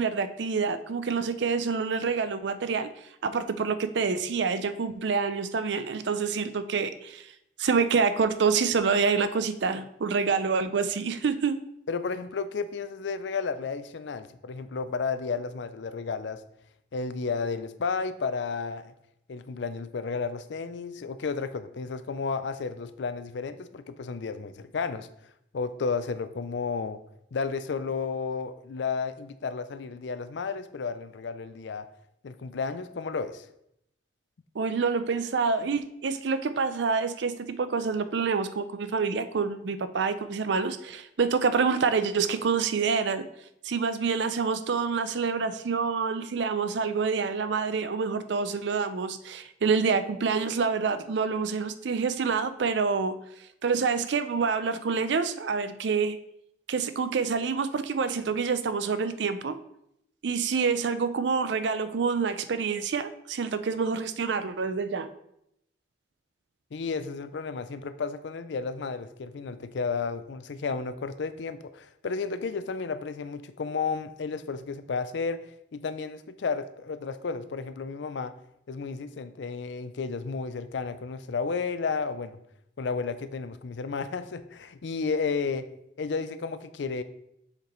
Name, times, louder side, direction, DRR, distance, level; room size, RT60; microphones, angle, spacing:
voice 1, 0.0-2.9 3.2-7.3 7.6-11.6 34.5-43.3 43.6-53.1 53.6-56.2 56.7-59.5 60.2-65.1, right 5 dB, 70° right, 11 dB, 0.4 m, -27 dB
voice 2, 11.9-16.4 16.9-18.9 19.3-25.1 25.5-27.0 27.3-31.9 32.2-33.5 66.7-75.4 75.7-78.3 78.7-82.4 82.8-85.7 86.0-87.0, left 5 dB, 75° left, 12 dB, 0.4 m, -32 dB
7.3 x 5.0 x 3.1 m, 0.77 s
head